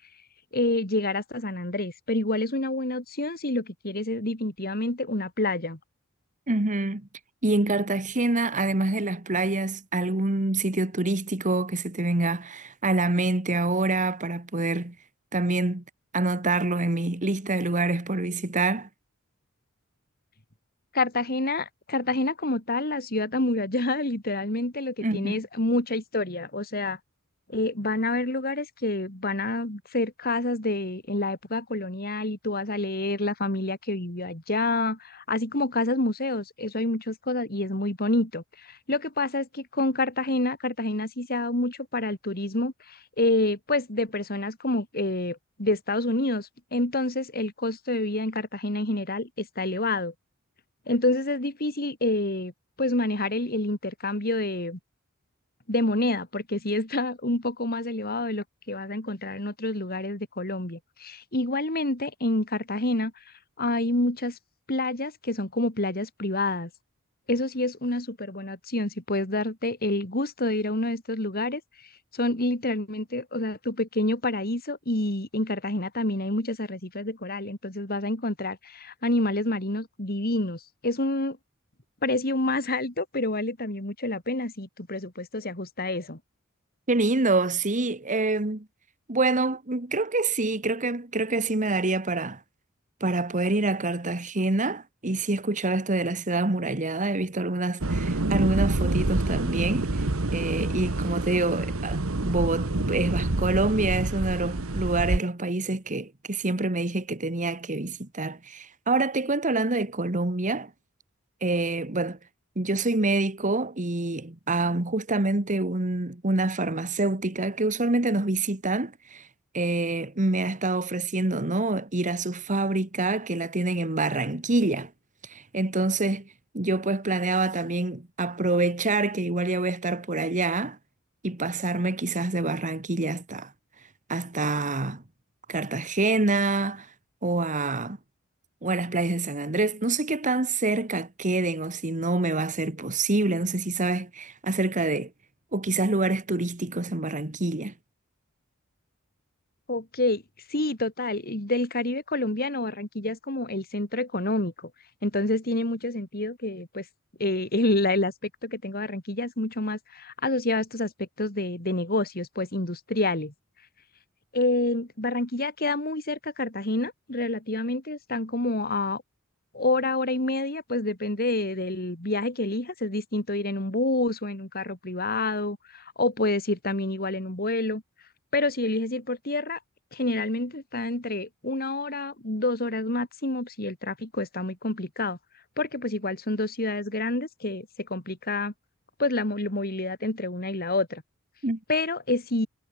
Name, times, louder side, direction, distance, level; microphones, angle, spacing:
voice 1, 0.5-5.8 20.9-27.0 27.5-50.1 50.9-52.5 52.8-54.8 55.7-63.1 63.6-64.4 64.7-66.7 67.3-71.6 72.1-81.4 82.0-86.2 149.7-150.2 150.5-154.7 155.0-156.8 157.2-163.3 164.3-169.0 169.5-177.8 178.3-179.6 179.9-185.2 185.6-188.5 189.0-191.0 191.7-192.5, left 2 dB, 45° left, 4.3 m, -28 dB
voice 2, 6.5-7.1 7.4-14.9 15.3-15.8 16.1-18.9 25.0-25.3 86.9-88.6 89.1-92.4 93.0-99.9 100.3-110.7 111.4-112.2 112.5-119.3 119.5-124.9 125.2-126.2 126.5-130.8 131.2-133.5 134.1-135.0 135.5-136.9 137.2-138.0 138.6-145.1 145.5-147.7 191.4-191.6, right 2 dB, 35° right, 1.7 m, -26 dB
sound 1, 97.8-105.2, right 2 dB, 75° right, 1.5 m, -27 dB
head